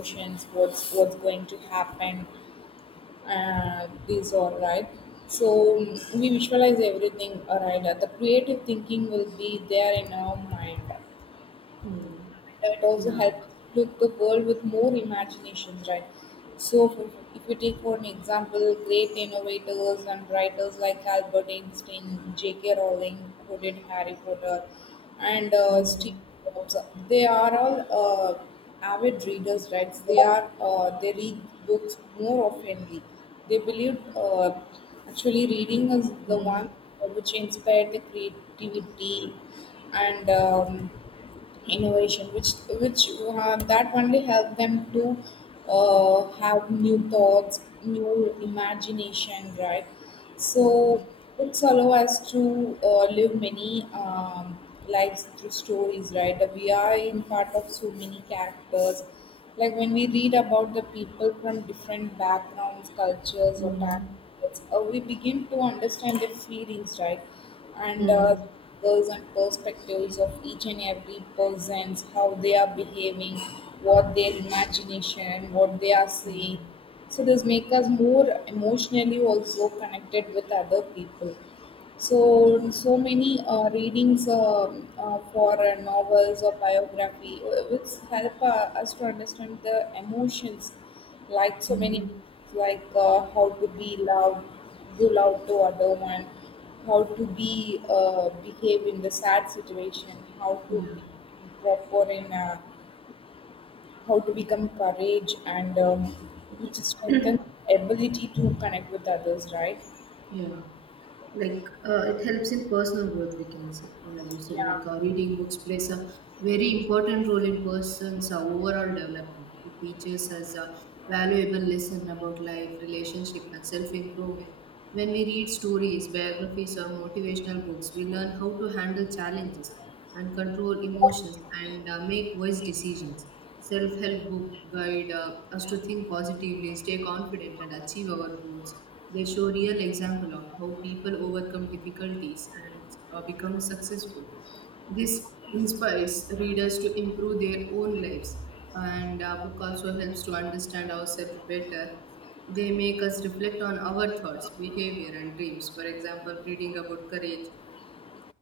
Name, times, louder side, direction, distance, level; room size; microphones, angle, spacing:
voice 1, 0.0-1.4 1.7-2.2 3.3-4.9 5.4-10.7 12.6-13.3 13.8-15.2 15.5-16.0 16.6-17.1 17.6-21.6 22.0-23.2 23.6-24.6 25.2-25.9 26.6-26.8 27.1-28.4 28.8-31.3 31.7-31.9 32.2-32.8 33.5-34.5 35.2-36.7 37.0-38.3 38.6-39.3 39.9-40.9 41.7-45.2 45.7-47.5 47.8-49.8 50.4-51.0 51.4-54.5 54.9-55.2 55.5-59.0 59.6-61.6 61.9-62.7 63.0-64.0 64.7-67.2 67.8-68.4 68.8-69.6 69.9-71.0 71.4-73.5 73.8-76.6 77.2-81.3 82.0-84.7 85.0-87.8 88.1-90.6 91.3-92.0 92.5-94.4 95.0-96.2 96.9-98.3 98.6-99.9 100.4-100.8 101.6-102.6 104.1-105.2 105.5-106.1 106.8-107.4 107.7-109.7 114.6-114.8 131.0-131.2, left 5 dB, 25° left, 0.9 m, -24 dB
voice 2, 11.8-12.3 13.0-13.2 25.7-26.1 36.3-36.6 50.5-50.9 63.6-64.1 68.0-68.4 76.2-76.6 91.7-92.1 100.7-101.1 107.1-107.3 110.3-110.7 111.3-111.6 111.8-120.7 121.1-124.5 124.9-129.7 130.1-133.1 133.7-138.6 139.1-142.8 143.1-144.2 144.9-145.2 145.5-148.3 148.7-151.9 152.5-157.4, right 7 dB, 85° right, 4.0 m, -30 dB
24.5 x 19.0 x 3.0 m
cardioid pair, 90°, 20 cm